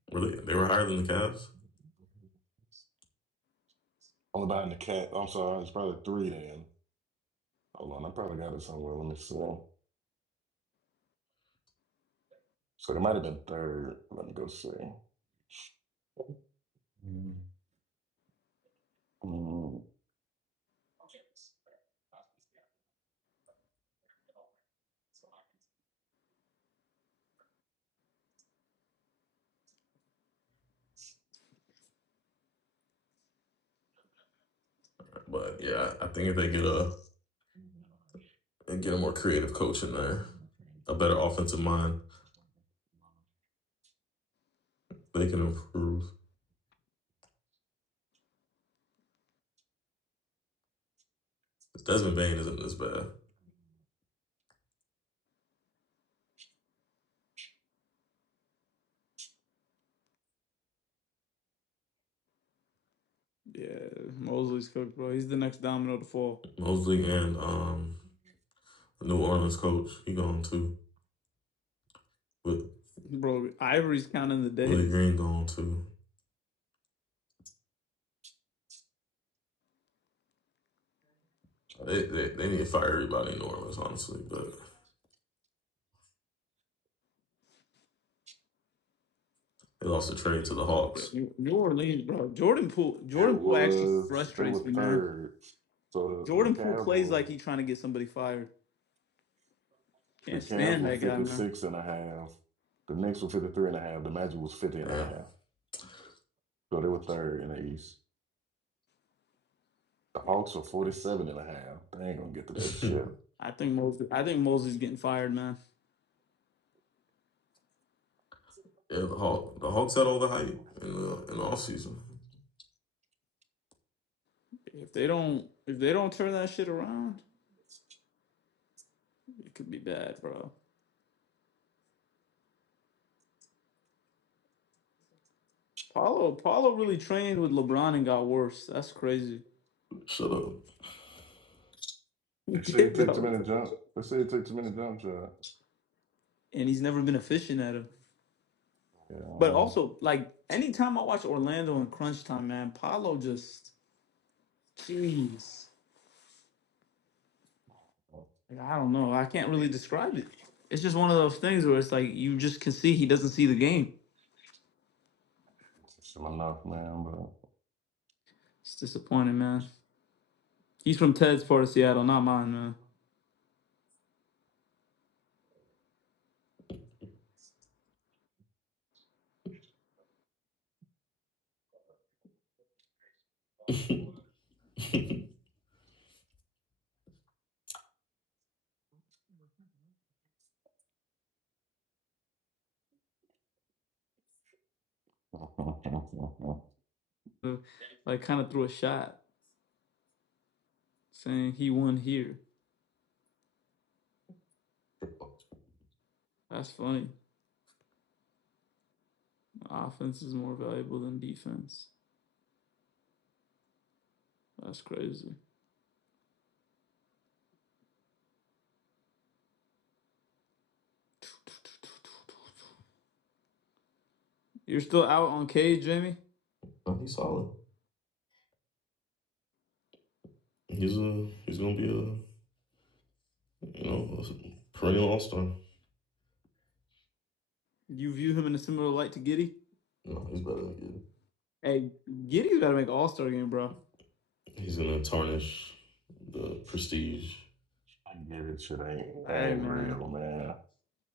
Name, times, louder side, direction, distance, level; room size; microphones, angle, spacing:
voice 1, 0.1-1.5 35.3-36.9 38.7-40.3 40.9-42.0 45.1-46.1 51.8-53.1 66.6-67.9 69.0-70.7 72.4-72.7 74.6-75.8 81.8-84.7 89.8-91.1 104.9-105.1 105.8-106.1 112.6-113.0 118.9-122.2 139.9-141.3 176.7-176.8 179.4-179.5 183.7-184.1 184.8-185.3 226.9-227.5 230.7-232.2 233.6-235.6 240.0-241.0 244.6-245.8 246.3-247.4, left 2 dB, 25° left, 3.1 m, -31 dB
voice 2, 4.3-6.6 7.7-9.6 12.8-15.0 15.5-15.7 16.3-16.4 17.0-17.4 19.2-19.8 21.1-21.5 22.1-22.2 24.4-24.5 25.3-25.4 31.0-31.1 37.6-37.8 40.7-40.8 57.4-57.5 59.2-59.3 78.7-78.8 93.1-95.5 95.9-97.3 100.3-102.3 102.9-105.3 106.7-107.9 110.1-113.1 142.5-145.5 149.1-149.7 158.1-158.2 166.0-167.3 183.6-183.7 195.3-196.6 197.8-197.9 246.7-246.8 248.1-250.6, right 5 dB, 35° right, 1.5 m, -35 dB
voice 3, 63.5-66.4 73.1-74.9 91.1-93.7 94.1-95.0 96.3-98.5 100.2-101.4 113.4-115.6 124.7-127.2 129.6-130.5 135.9-139.4 142.5-143.3 145.4-145.5 146.5-147.9 149.4-153.6 154.8-155.7 158.5-160.3 160.7-163.9 168.6-169.7 170.9-172.7 197.4-199.1 201.1-202.4 206.5-207.1 209.7-211.8 214.6-215.3 221.2-222.7 224.7-226.2 237.9-239.5 241.6-243.7 249.2-250.0, left 9 dB, 60° left, 0.7 m, -29 dB
7.5 x 7.0 x 7.9 m
cardioid pair, 90°, 20 cm